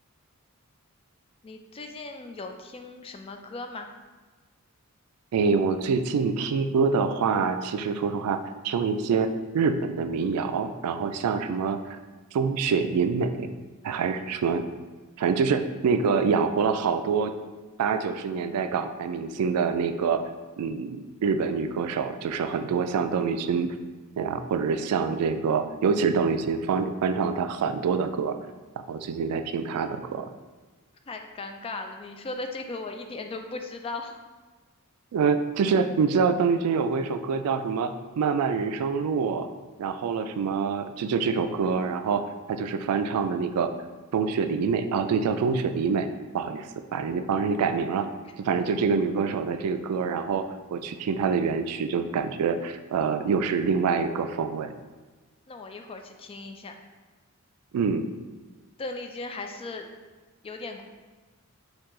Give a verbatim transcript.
你最近有听什么歌吗？哎，我最近听歌的话，其实说实话，听了一些日本的民谣，然后像什么中雪银美，哎还是什么，反正就是那个养活了好多八九十年代港台明星的那个，嗯，日本女歌手，就是很多像邓丽君呀，或者是像这个，尤其是邓丽君翻翻唱了她很多的歌，然后最近在听她的歌。太尴尬了，你说的这个我一点都不知道。嗯，就是你知道邓丽君有过一首歌叫什么《漫漫人生路》，然后了什么就就这首歌，然后她就是翻唱的那个中雪梨美啊，对，叫中雪梨美，不好意思，把人家帮人家改名了，就反正就这个女歌手的这个歌，然后我去听她的原曲，就感觉呃又是另外一个风味。那我一会儿去听一下。嗯，邓丽君还是有点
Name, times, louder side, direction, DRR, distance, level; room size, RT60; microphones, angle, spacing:
voice 1, 1.4-3.9 31.1-34.1 55.5-56.8 58.8-59.9 60.4-60.9, left 3 dB, 25° left, 5 dB, 0.3 m, -37 dB
voice 2, 5.3-8.4 8.6-9.3 9.5-12.0 12.3-13.5 13.8-14.6 15.2-17.3 17.8-20.2 20.6-23.7 24.2-28.4 28.9-30.3 35.1-39.5 39.8-42.2 42.5-43.7 44.1-46.1 46.3-48.1 48.4-54.7 57.7-58.1, right 5 dB, 90° right, 10 dB, 0.3 m, -26 dB
4.5 x 2.3 x 3.7 m, 1.3 s
head